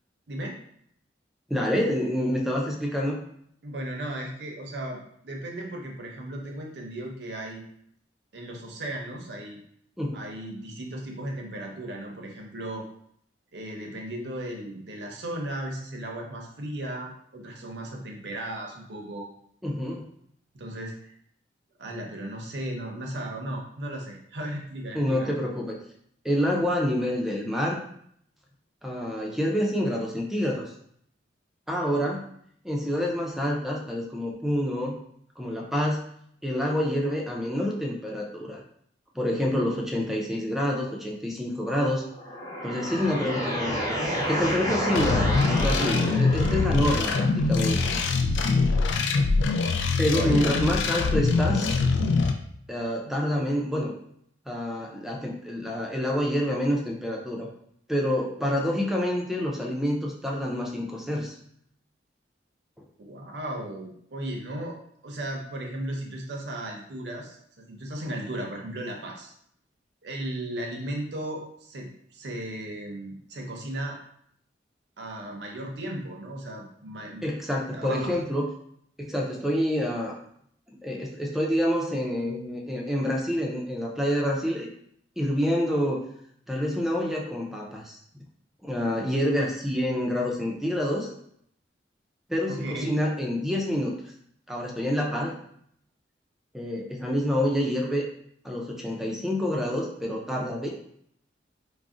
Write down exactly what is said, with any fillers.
Dale, me estabas explicando. Bueno, no, es que, o sea, depende porque, por ejemplo, tengo entendido que hay, en los océanos hay, Mm, hay distintos tipos de temperatura, ¿no? Por ejemplo, eh, dependiendo del- de la zona, a veces el agua es más fría, otras son más atemperadas un poco. ujú. Entonces, ala, pero no sé, no, me has agarrado, no, no lo sé. A ver, explícame, No te explícame. preocupes. El agua a nivel del mar ah, hierve a cien grados centígrados. Ahora, en ciudades más altas, tales como Puno, como La Paz, el agua hierve a menor temperatura. Por ejemplo, los ochenta y seis grados, ochenta y cinco grados. Entonces, sí es una pregunta buena. ¿Qué temperatura? cien grados. Entonces, sí, es, es la norma prácticamente. Pero mientras más alto estás, ah, tarda menos, bueno, ah, la tem- la- el agua hierve a menos temperatura. Pero paradójicamente los alimentos tardan más en cocerse. Wow. Oye, no, o sea, por ejemplo, si tú estás a alturas, o sea, si tú estás en altura, por ejemplo, La Paz, el alimento se, se, se cocina a mayor tiempo, ¿no? O sea, ma- Exacto, por ajá, ejemplo, exacto, estoy, ah, eh, est- estoy digamos, en, en- en Brasil, en, en la playa de Brasil, eh, hirviendo tal vez una olla con papas. Ah, hierve a cien grados centígrados, pero se ok. cocina en diez minutos. Ahora estoy en La Paz, eh, esa misma olla hierve a los ochenta y cinco grados, pero tarda, ¿ve?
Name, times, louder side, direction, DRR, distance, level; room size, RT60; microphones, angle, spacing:
voice 1, 0.3-0.6 3.6-5.0 5.2-7.6 8.3-9.6 10.1-12.8 13.5-19.3 20.5-21.1 21.8-25.4 49.5-49.7 50.1-50.6 53.0-53.4 63.0-64.8 65.0-69.3 70.0-74.0 75.0-77.2 77.7-78.0 92.5-92.9, right 1 dB, 65° right, 1 dB, 0.6 m, -36 dB
voice 2, 1.5-3.2 10.0-10.2 19.6-20.1 24.9-25.8 26.2-27.8 28.8-30.7 31.7-32.2 32.6-35.0 35.4-36.1 36.4-38.6 39.2-42.0 42.6-47.8 50.0-51.7 52.7-53.9 54.5-57.5 57.9-61.3 77.2-78.5 79.0-80.2 80.8-84.7 85.2-86.0 86.5-88.2 88.6-91.1 92.3-94.0 94.5-95.4 96.5-98.0 98.4-100.7, equal, ahead, -1 dB, 0.4 m, -27 dB
sound 1, 42.1-47.1, equal, 20° left, 0.7 m, -30 dB
sound 2, 45.0-52.3, left 4 dB, 80° left, 0.3 m, -23 dB
2.4 x 2.0 x 3.6 m, 0.68 s
head